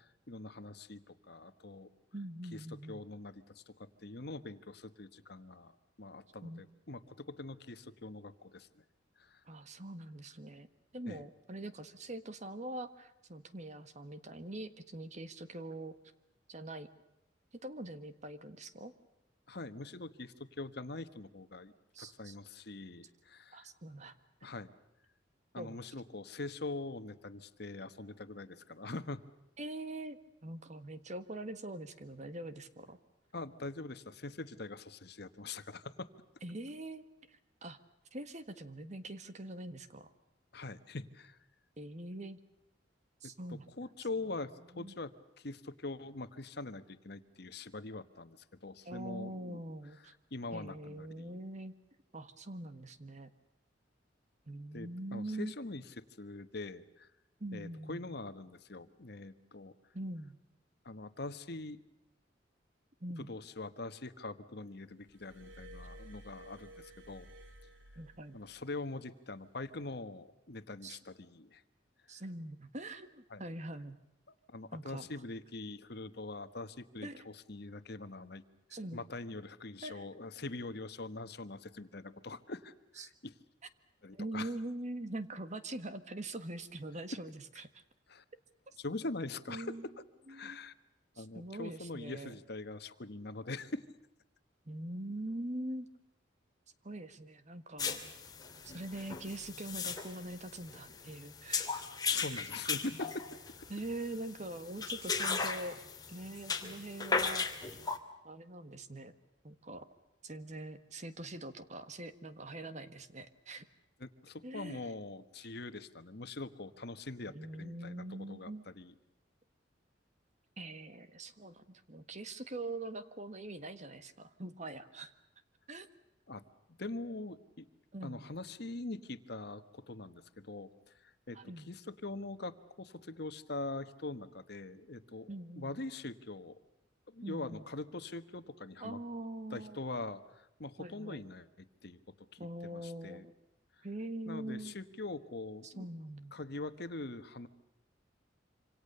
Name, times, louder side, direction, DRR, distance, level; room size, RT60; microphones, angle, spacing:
voice 1, 0.3-1.0 1.3-1.9 2.5-8.7 9.2-9.4 11.0-11.2 19.5-21.7 22.0-23.7 24.4-24.7 25.5-29.2 33.3-36.1 40.5-41.4 43.2-49.6 50.3-51.4 54.7-57.1 57.5-59.7 60.8-61.8 63.2-67.3 68.3-71.6 73.3-73.4 74.5-78.4 78.9-83.3 84.0-84.5 88.1-88.2 88.8-89.9 90.3-90.7 91.2-93.8 102.1-103.2 114.0-118.9 126.3-126.4 126.8-127.6 128.0-135.3 135.6-136.5 137.1-139.0 139.5-141.5 141.8-142.0 142.6-143.3 144.3-145.9 146.3-147.5, left 2 dB, 60° left, 11 dB, 1.3 m, -43 dB
voice 2, 2.1-3.0 6.4-6.6 9.5-10.7 10.9-15.9 16.5-16.9 17.6-18.9 21.9-22.3 23.5-24.2 25.6-25.8 29.6-33.0 36.4-37.8 38.1-40.1 41.8-42.4 43.2-43.7 44.7-45.0 48.8-50.1 50.5-51.7 52.1-53.3 54.5-55.5 57.4-58.2 59.9-60.4 63.0-63.3 67.9-68.4 70.8-71.0 72.1-74.0 74.7-75.1 77.0-77.2 78.7-79.0 79.8-80.0 83.0-83.1 84.1-87.8 89.5-89.9 90.3-90.6 91.1-92.3 94.7-95.9 96.8-98.0 98.6-102.0 103.7-105.7 106.1-107.7 108.2-109.1 109.4-109.9 110.2-113.6 114.4-114.8 115.4-115.5 117.3-118.6 120.6-125.1 125.7-125.9 127.9-128.3 131.3-131.7 135.3-135.7 137.2-137.7 138.8-139.8 140.8-141.2 142.4-143.3 143.8-144.7 145.6-146.4, right 1 dB, 40° right, 11 dB, 1.6 m, -43 dB
Glass, 65.1-68.7 69.7-69.9, right 1 dB, 90° right, 2.7 m, -53 dB
sound 1, 97.8-108.0, left 5 dB, 20° left, 2.7 m, -37 dB
26.5 x 26.5 x 6.8 m, 0.87 s
head